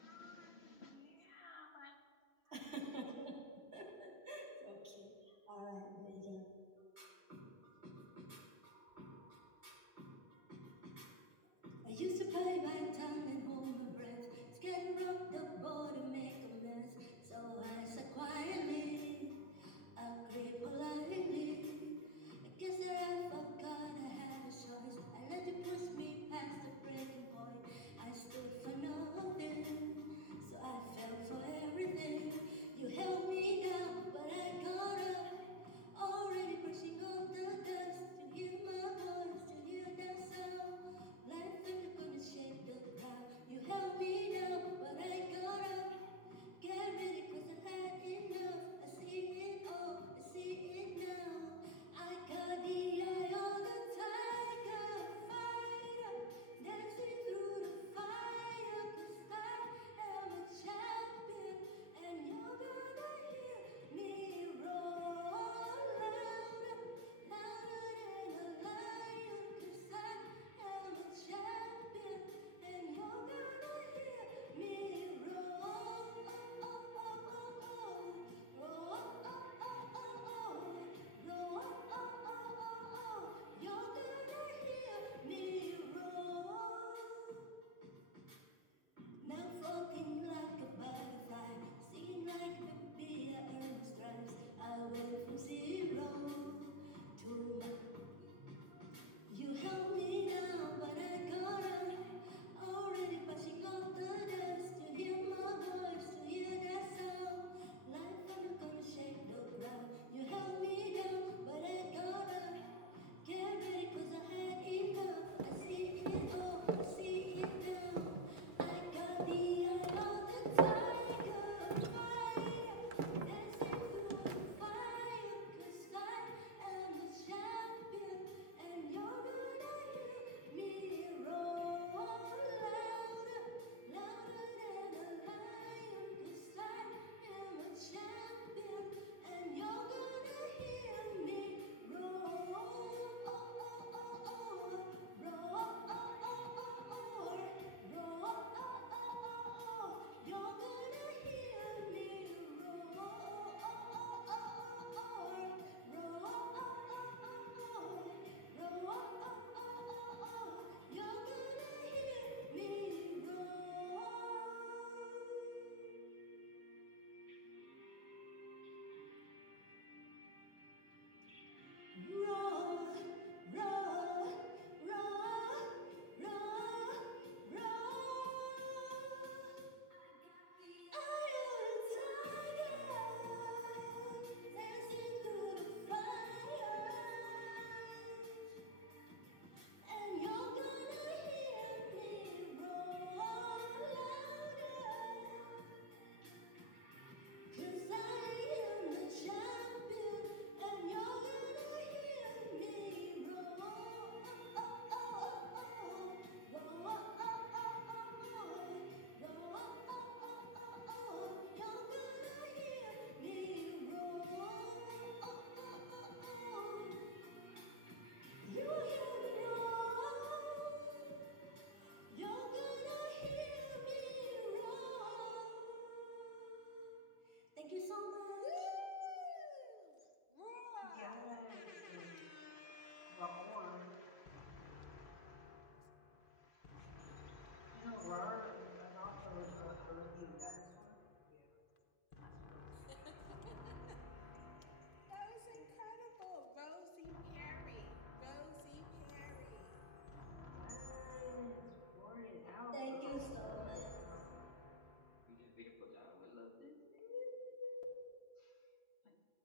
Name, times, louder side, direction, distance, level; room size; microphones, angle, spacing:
voice 1, 0.0-2.0 230.8-235.4 236.4-241.0 241.3-241.6 242.2-245.2 245.5-245.7 247.0-249.3 250.1-258.7 259.0-259.2, left 3 dB, 80° left, 1.6 m, -52 dB
voice 2, 2.5-3.4 3.7-6.5 7.0-11.2 11.6-88.4 89.0-228.5 252.7-253.9, equal, 85° right, 3.6 m, -45 dB
sound 1, 115.3-124.9, right 4 dB, 55° right, 0.9 m, -41 dB
voice 3, 228.4-233.6 234.3-238.3 239.1-251.0, left 4 dB, 55° left, 1.1 m, -54 dB
20.0 x 15.0 x 2.6 m
omnidirectional pair, 1.1 m